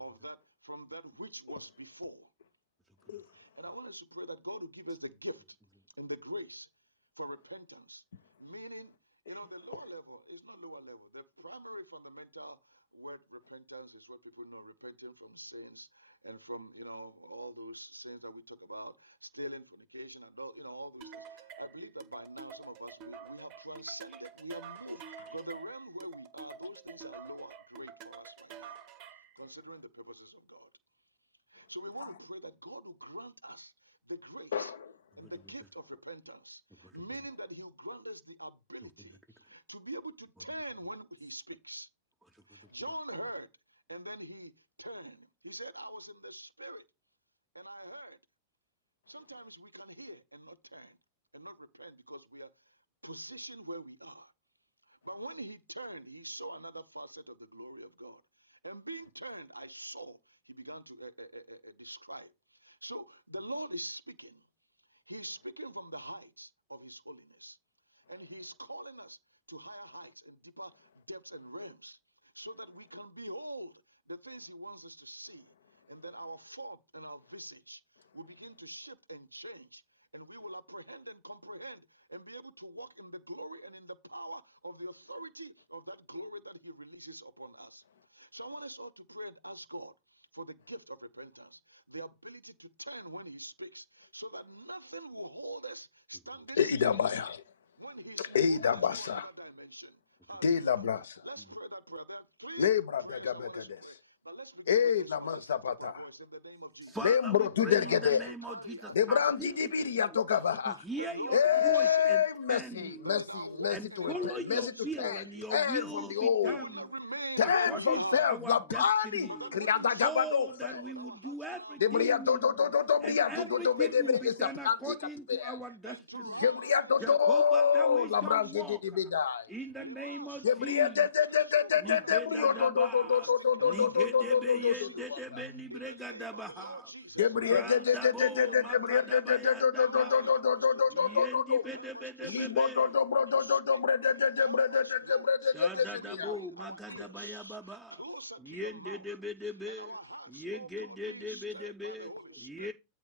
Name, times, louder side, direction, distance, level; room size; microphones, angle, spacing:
voice 1, 0.0-2.3 3.3-5.4 6.0-6.7 7.2-8.0 8.4-8.9 9.3-28.8 29.4-30.7 31.5-34.7 35.2-41.9 42.5-43.5 43.7-44.5 44.8-46.8 47.5-48.2 49.1-51.0 51.3-52.7 53.0-54.3 54.9-64.4 64.9-67.6 67.9-69.2 69.5-72.0 72.2-75.5 75.9-79.8 80.1-87.8 88.1-97.1 97.8-100.0 100.2-100.8 101.2-102.7 103.0-107.0 107.5-109.3 109.8-109.9 110.7-112.2 112.8-115.4 116.1-118.3 118.9-122.3 123.0-124.8 125.9-127.0 127.5-128.5 129.6-132.7 133.0-133.3 133.6-135.2 135.7-139.2 139.8-141.3 141.7-142.6 143.1-143.8 144.2-145.3 145.7-149.1 149.7-152.7, right 1 dB, 85° right, 0.4 m, -44 dB
sound 1, 21.0-29.4, right 8 dB, 45° right, 0.6 m, -50 dB
voice 2, 34.5-34.9 96.6-97.4 98.2-99.3 100.4-101.2 102.6-103.8 104.7-106.0 107.0-108.3 108.9-110.8 111.3-114.7 115.0-115.2 115.5-116.6 117.4-120.8 121.8-125.0 125.3-125.6 126.4-129.5 130.4-135.4 137.2-141.6 142.2-146.3, left 7 dB, 65° left, 0.4 m, -27 dB
voice 3, 106.8-109.7 110.7-112.2 112.5-113.2 113.7-116.9 117.4-119.5 120.0-122.5 123.0-126.4 127.0-129.0 129.5-131.1 131.8-133.3 133.6-136.9 137.3-140.4 140.9-142.9 145.5-148.0 148.4-150.0 150.3-152.1 152.4-152.7, right 1 dB, 5° right, 0.4 m, -41 dB
8.3 x 3.0 x 6.2 m
figure-of-eight pair, 90°, 0 cm